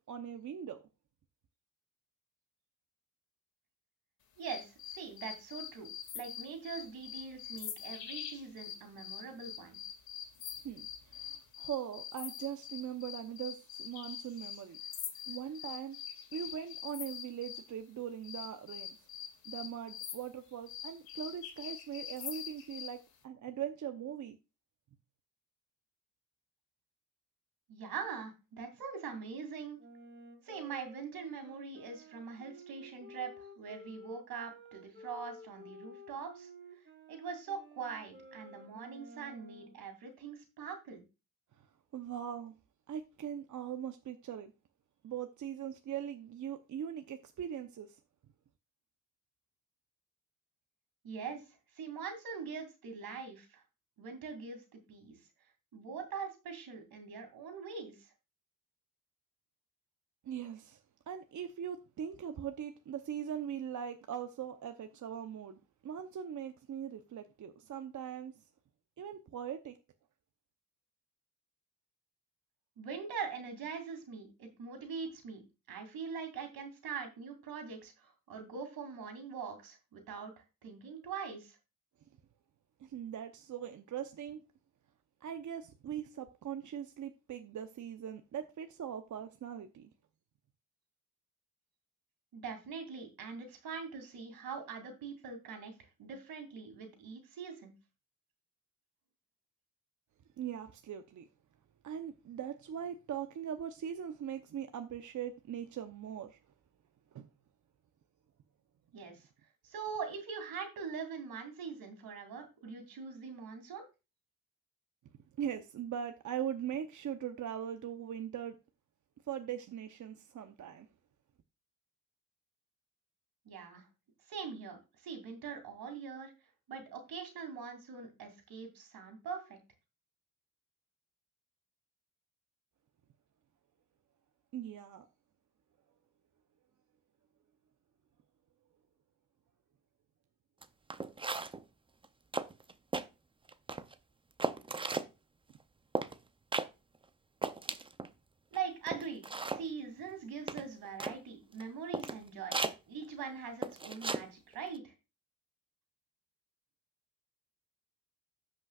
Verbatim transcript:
on a window. Yes, see, that's so true. Like nature's details make every season a memorable one. Hmm. Oh, I just remembered another s- monsoon memory. One time we went on a village trip during the rains. The mud, waterfalls, and cloudy skies made everything feel like an adventure movie. Yeah, that sounds amazing. See, my winter memory is from a hill station trip where we woke up to the frost on the rooftops. It was so quiet, and the morning sun made everything sparkle. Wow, I can almost picture it. Both seasons really give unique experiences. Yes, see, monsoon gives the life, winter gives the peace. Both are special in their own ways. Yes, and if you think about it, the season we like also affects our mood. Monsoon makes me reflective, sometimes even poetic. Winter energizes me, it motivates me. I feel like I can start new projects or go for morning walks without thinking twice. That's so interesting. I guess we subconsciously pick the season that fits our personality. Definitely, and it's fun to see how other people connect differently with each season. Yeah, absolutely. And that's why talking about seasons makes me appreciate nature more. Yes. So, if you had to live in one season forever, would you choose the monsoon? Yes, but I would make sure to travel to winter for destinations sometime. Yeah, same here. See, winter all year, but occasional monsoon escapes sound perfect. Yeah, Like, agreed. Seasons gives us variety, memories, and joy. Each one has its own magic, right?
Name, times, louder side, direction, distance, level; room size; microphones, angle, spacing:
voice 1, 0.1-0.8 10.6-14.8 15.3-16.0 16.3-19.0 19.5-24.4 41.5-41.7 41.9-42.6 42.9-44.5 45.0-48.0 60.2-60.8 61.1-68.3 69.0-69.8 82.8-84.4 85.2-89.9 100.4-101.3 101.8-106.4 107.1-107.3 115.4-118.6 119.3-120.9 134.5-135.1, right 9 dB, 55° right, 0.8 m, -41 dB
sound 1, 4.4-17.7 18.2-23.0, left 9 dB, 80° left, 2.1 m, -45 dB
voice 2, 4.4-9.8 27.7-29.8 30.4-36.5 37.1-41.0 51.0-51.4 51.7-53.6 54.0-55.2 55.7-58.1 72.8-80.3 80.6-81.6 92.3-95.7 96.0-97.7 108.9-109.3 109.6-113.8 123.4-123.8 124.3-126.3 126.7-129.6 148.5-149.2 149.5-152.6 152.9-154.9, right 6 dB, 80° right, 2.8 m, -43 dB
Wind instrument woodwind instrument, 29.8-39.8, equal, 30° right, 2.1 m, -53 dB
sound 2, 140.6-140.7 140.9-141.6 142.0-142.1 142.3-143.1 143.5-143.9 144.4-145.1 145.9-146.2 146.5-146.7 147.0-147.1 147.4-148.1 148.5-148.6 148.9-149.6 150.5-151.2 151.6-151.7 151.9-152.2 152.5-152.8 153.6-154.3 154.5-154.8, right 3 dB, 15° right, 0.5 m, -36 dB
16.0 x 5.4 x 2.4 m
cardioid pair, 95°, 36 cm